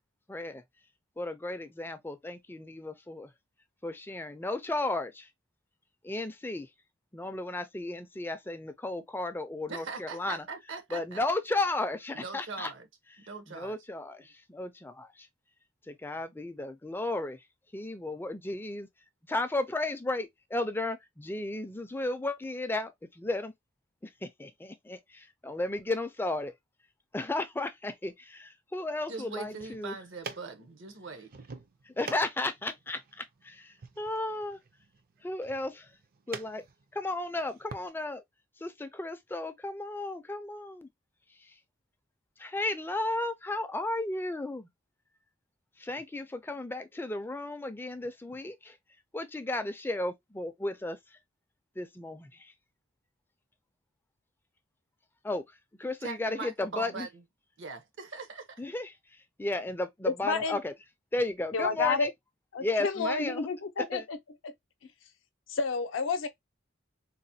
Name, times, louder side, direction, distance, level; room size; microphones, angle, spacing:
voice 1, 0.3-0.6 1.2-3.3 3.8-5.3 6.0-6.7 7.1-10.5 10.9-12.7 13.5-15.3 15.9-17.4 17.7-18.9 19.3-23.5 24.0-26.5 27.1-30.0 31.9-34.6 35.2-35.9 36.3-36.6 36.9-38.2 38.6-40.9 41.4-41.5 42.4-44.7 45.8-48.8 49.1-51.2 51.8-52.5 55.2-55.4 55.8-57.1 58.6-60.7 61.1-62.1 62.6-63.5 63.9-64.0, left 2 dB, 10° left, 0.4 m, -34 dB
voice 2, 9.7-11.2 12.1-12.9 13.3-13.8 29.1-31.3 56.0-57.2 57.6-58.5, right 4 dB, 65° right, 0.9 m, -41 dB
sound 1, 29.3-37.9, right 4 dB, 50° right, 0.5 m, -48 dB
voice 3, 60.2-60.6 61.5-62.1 62.5-64.2 64.4-64.5 65.5-66.3, left 4 dB, 75° left, 0.6 m, -30 dB
4.0 x 2.1 x 2.7 m
head